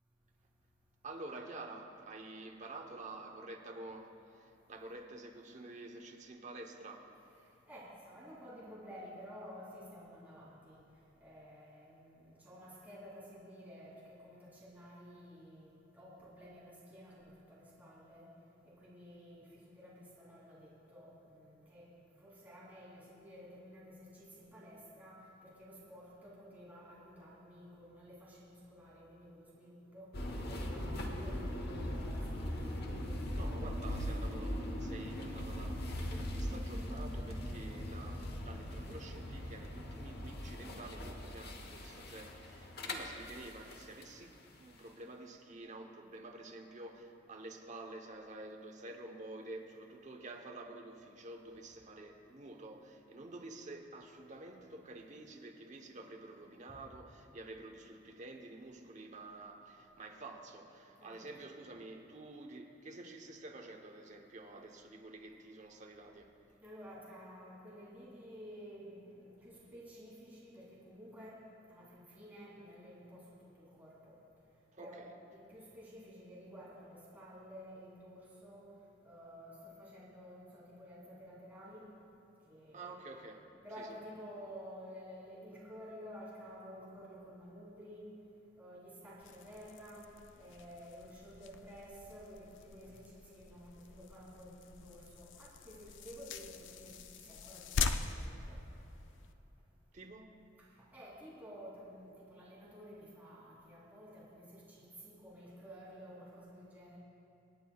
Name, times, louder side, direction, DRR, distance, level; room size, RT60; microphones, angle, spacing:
voice 1, 1.0-7.1 32.6-32.9 33.3-66.3 74.7-75.1 82.7-83.5 83.8-84.0 99.9-100.4, right 2 dB, 40° right, 3 dB, 0.9 m, -49 dB
voice 2, 7.7-10.8 11.2-18.3 18.6-21.8 22.2-30.1 30.4-32.7 34.9-35.0 56.7-56.8 61.0-61.3 66.6-71.3 71.7-73.3 73.5-74.2 74.8-75.0 75.3-78.7 79.0-81.9 82.5-83.2 83.6-88.1 88.6-90.0 90.4-98.6 100.8-107.0, equal, 10° right, -8 dB, 2.8 m, -52 dB
sound 1, 30.1-44.1, left 1 dB, 60° left, 1.1 m, -40 dB
sound 2, 89.2-99.3, left 4 dB, 80° left, 0.5 m, -43 dB
26.5 x 9.5 x 2.3 m, 2.7 s
head